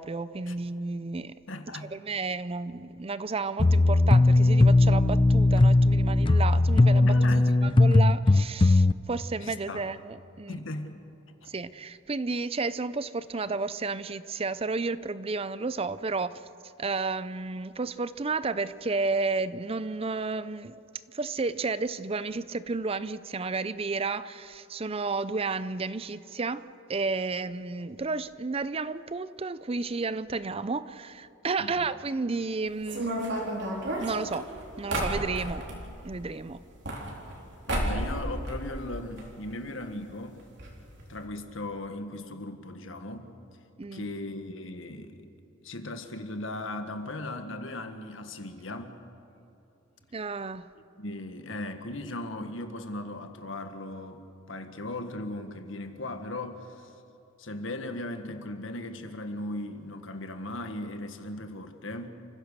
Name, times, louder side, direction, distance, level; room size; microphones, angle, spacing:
voice 1, 0.0-1.3 1.9-10.6 11.5-16.4 16.8-20.8 21.1-33.1 34.0-34.5 34.8-35.6 36.0-36.6 43.8-44.1 50.1-50.7, right 3 dB, 30° right, 0.5 m, -32 dB
voice 2, 1.5-1.9 6.9-7.6 9.4-9.8 10.5-11.0 11.4-11.5 31.6-31.9 37.7-40.5 41.1-43.3 43.9-45.3 45.6-49.0 51.0-56.9 57.4-62.1, left 1 dB, 75° left, 1.6 m, -37 dB
sound 1, 3.6-8.9, left 2 dB, 25° left, 0.4 m, -19 dB
sound 2, 32.8-35.8 36.6-37.4 37.7-38.2 38.4-39.2 39.5-39.6 39.8-39.9 40.6-40.7 41.0-41.2, right 1 dB, 60° right, 4.0 m, -31 dB
29.5 x 15.5 x 6.7 m
head